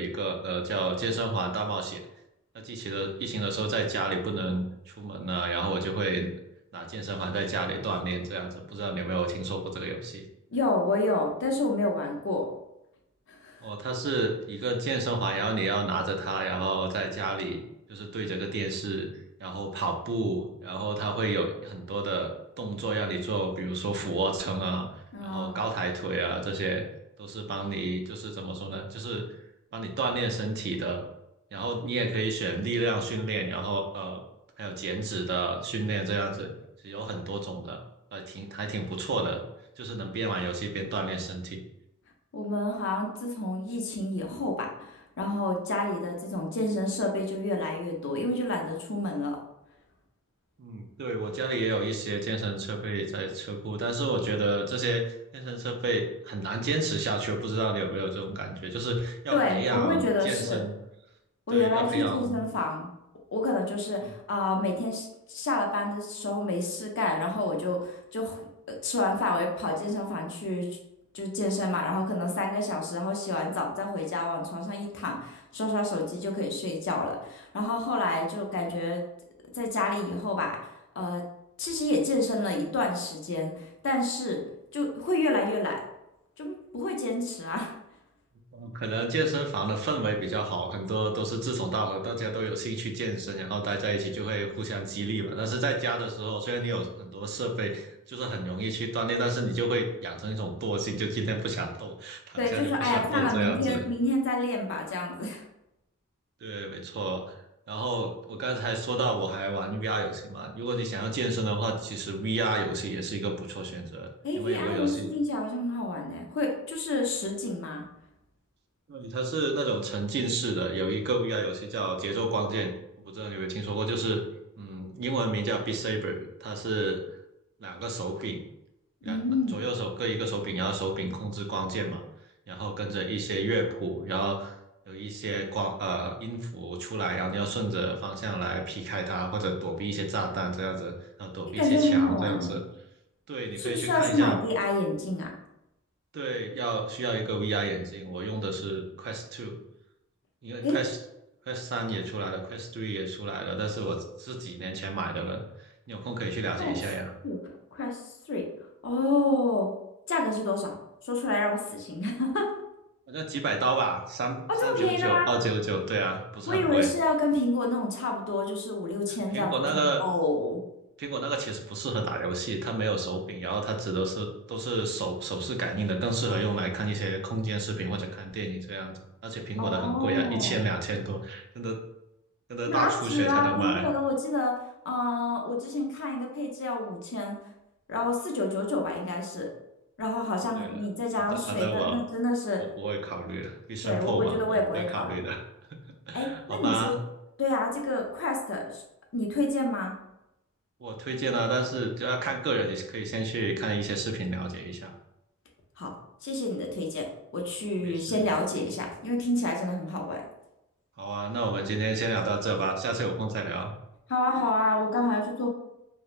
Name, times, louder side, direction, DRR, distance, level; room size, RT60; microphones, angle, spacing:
voice 1, 0.0-2.0 2.5-6.3 6.7-10.3 13.6-17.6 17.9-19.1 19.4-24.9 25.2-26.8 27.2-29.2 29.7-31.1 31.5-34.2 34.6-36.5 36.8-37.8 38.1-39.4 39.8-41.6 50.6-60.7 61.5-62.5 88.5-103.8 106.4-107.2 107.7-115.1 118.9-122.7 123.0-124.2 124.6-127.0 127.6-128.4 129.0-129.2 129.5-132.0 132.5-134.5 134.9-140.9 141.2-142.6 143.3-144.4 146.1-149.6 150.4-151.0 151.5-155.5 155.9-157.1 163.1-166.9 169.3-170.0 171.0-179.0 179.2-181.8 182.5-183.9 190.6-190.8 191.3-192.0 192.6-195.4 195.7-195.8 196.1-197.0 200.8-204.9 207.8-208.3 211.0-213.7, right 3 dB, 50° right, 5 dB, 0.3 m, -31 dB
voice 2, 10.5-12.5 13.4-13.5 25.1-25.6 42.3-49.4 59.3-60.6 61.5-62.9 63.3-70.7 71.1-79.0 79.6-80.6 81.0-81.2 81.6-84.4 84.7-85.8 86.4-87.7 102.4-105.4 114.2-117.8 129.1-129.6 141.6-142.5 143.6-145.3 150.6-150.8 156.6-156.8 157.2-157.4 157.7-158.0 158.3-158.5 158.8-159.7 160.1-160.7 161.0-162.5 164.5-165.3 166.5-170.6 179.6-180.7 182.7-187.4 187.9-189.5 190.0-192.6 193.8-195.3 196.1-197.0 197.4-198.8 199.1-199.9 205.8-206.0 206.2-207.1 207.3-210.2 214.1-215.5, left 2 dB, 60° left, 2 dB, 0.5 m, -28 dB
3.0 x 2.0 x 2.4 m, 0.85 s
head